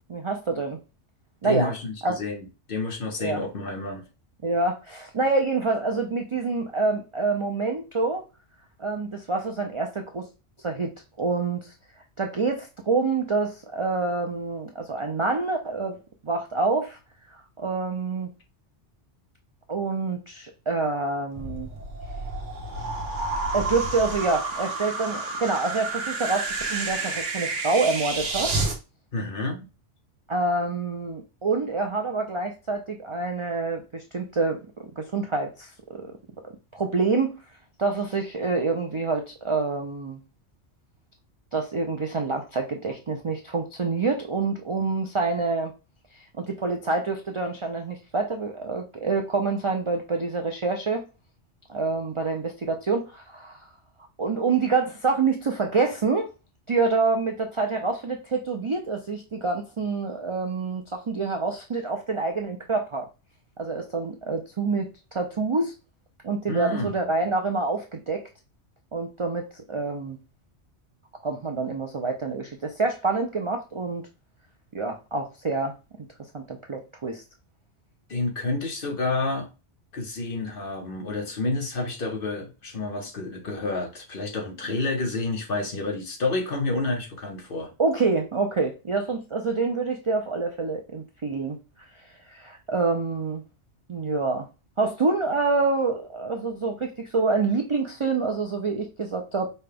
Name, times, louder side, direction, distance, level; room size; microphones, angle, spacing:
voice 1, 0.1-0.8 1.4-1.7 2.0-2.2 3.2-3.4 4.4-8.2 8.8-10.3 10.6-10.9 11.2-11.7 12.2-16.0 16.2-17.0 17.6-18.3 19.7-21.7 23.5-28.5 30.3-34.6 35.0-36.1 36.7-37.3 37.8-40.2 41.5-45.7 46.4-51.1 51.7-53.6 54.2-56.3 56.7-63.1 63.6-65.7 66.2-68.2 68.9-70.2 71.2-74.1 74.7-75.7 76.3-77.2 87.8-91.6 92.3-93.4 93.9-94.5 94.8-99.5, right 3 dB, 45° right, 0.4 m, -27 dB
voice 2, 1.4-4.1 29.1-29.7 66.5-67.1 78.1-79.5 79.9-87.7, left 3 dB, 50° left, 1.1 m, -29 dB
sound 1, 21.3-28.8, right 3 dB, 85° right, 1.2 m, -30 dB
5.4 x 2.3 x 3.3 m
omnidirectional pair, 1.2 m